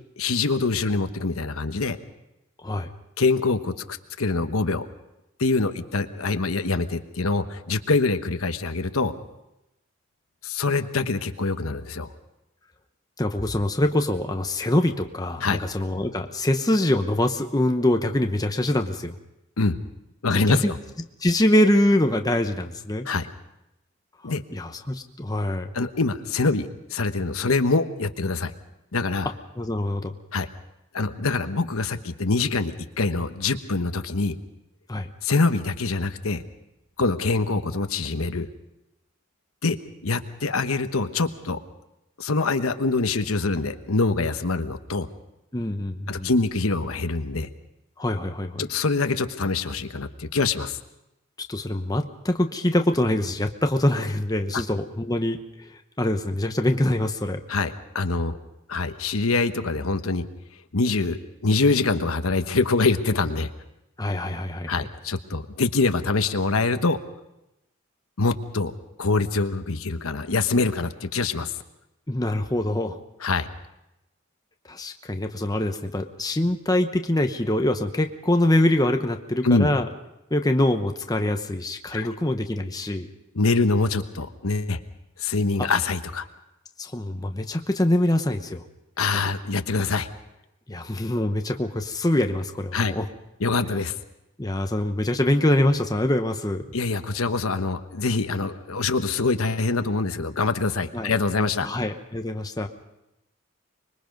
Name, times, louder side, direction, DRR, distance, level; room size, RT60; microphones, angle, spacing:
voice 1, 0.2-2.0 3.2-4.9 5.4-9.1 10.4-12.1 15.4-15.6 19.6-19.8 20.2-20.8 23.0-23.3 24.2-24.4 25.7-28.5 28.9-29.3 30.3-30.5 30.9-34.3 35.2-36.4 37.0-38.5 39.6-39.8 40.0-41.6 42.2-45.1 46.1-47.5 48.6-50.8 54.5-54.6 57.5-58.4 58.7-60.3 60.7-63.5 64.7-67.0 68.2-68.7 69.0-71.5 73.2-73.5 79.4-79.7 81.9-82.1 83.3-84.8 85.2-86.2 89.0-90.1 92.7-92.9 93.4-93.9 96.7-101.7, left 3 dB, 85° left, 8 dB, 1.1 m, -24 dB
voice 2, 2.6-2.9 13.2-19.2 20.3-20.7 21.2-23.1 24.2-25.7 29.6-30.1 34.9-35.1 45.5-46.3 48.0-48.7 51.5-57.4 64.0-64.9 72.1-73.0 74.7-79.9 80.3-83.1 85.6-85.7 86.8-88.6 89.1-89.3 90.7-93.0 94.4-96.7 100.9-101.1 101.6-102.7, left 1 dB, 15° left, 5 dB, 0.9 m, -24 dB
25.0 x 21.5 x 5.3 m, 0.90 s
head